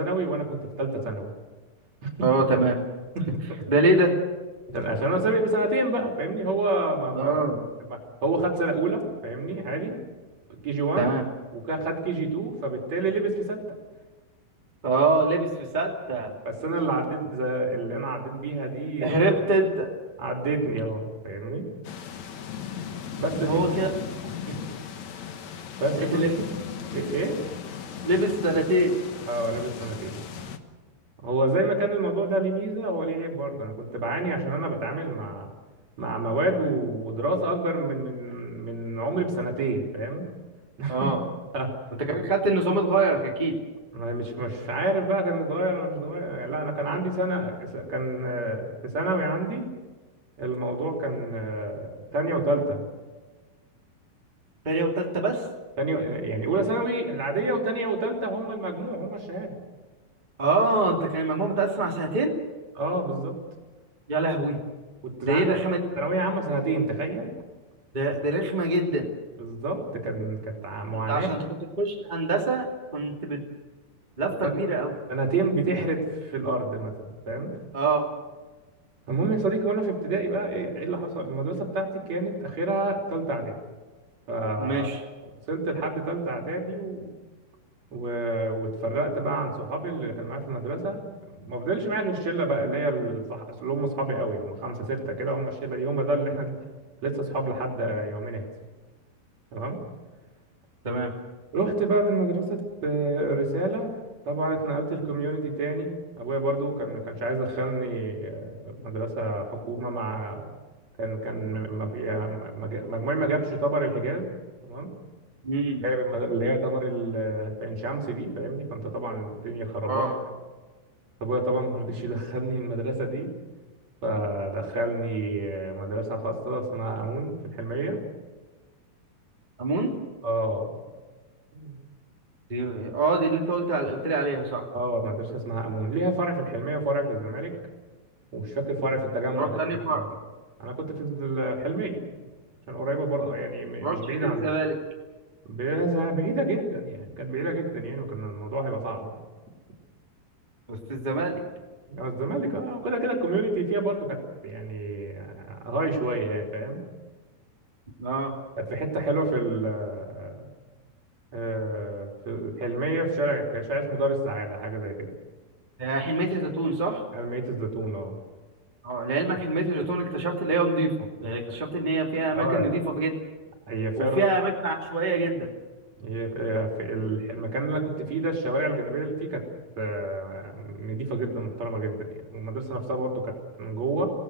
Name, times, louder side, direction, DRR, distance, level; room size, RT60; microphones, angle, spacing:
voice 1, 0.0-1.3 2.0-2.3 3.2-3.6 4.7-7.4 7.9-10.0 10.5-11.1 11.5-13.6 16.4-19.1 20.2-21.7 23.2-23.6 25.8-26.2 26.9-27.4 29.3-30.2 31.2-35.5 36.0-40.3 40.8-41.1 41.5-41.7 43.9-49.6 50.4-52.9 55.8-59.6 62.8-63.4 65.0-65.5 66.0-67.4 69.4-71.3 74.4-74.5 75.1-77.5 79.1-83.6 84.3-84.9 85.5-87.1 87.9-91.1 91.4-96.6 97.0-98.5 99.5-99.8 101.5-104.0 104.3-110.5 111.0-114.3 114.6-114.9 115.8-120.1 121.2-123.3 124.0-128.0 130.2-130.8 131.5-131.8 134.7-137.5 138.3-139.6 139.9-140.0 140.6-142.0 142.7-144.4 145.5-149.2 151.9-154.2 154.4-156.8 158.6-160.5 161.3-165.1 167.1-168.1 171.5-171.6 172.3-172.8 173.7-174.2 176.0-179.4 179.8-183.3 183.6-184.1, right 2 dB, 40° right, 2 dB, 4.1 m, -28 dB
voice 2, 2.2-2.8 3.7-4.1 7.1-7.6 11.0-11.2 14.8-16.3 19.0-19.9 23.4-24.0 24.5-24.6 26.1-26.3 28.0-28.9 40.9-41.2 42.1-43.6 54.6-55.4 60.4-62.3 64.1-64.6 65.2-65.8 67.9-69.1 71.1-71.5 71.8-72.7 72.9-73.4 74.2-74.9 77.7-78.1 84.6-85.0 100.8-101.1 115.4-115.8 119.9-120.2 129.6-129.9 132.5-134.7 139.3-140.0 143.8-144.7 150.7-151.4 158.0-158.3 165.8-167.0 168.8-173.1 174.0-175.5, right 2 dB, 15° right, 0 dB, 1.9 m, -25 dB
sound 1, 21.8-30.6, left 7 dB, 60° left, 2.1 m, -37 dB
26.0 x 18.0 x 7.9 m, 1.3 s
omnidirectional pair, 4.8 m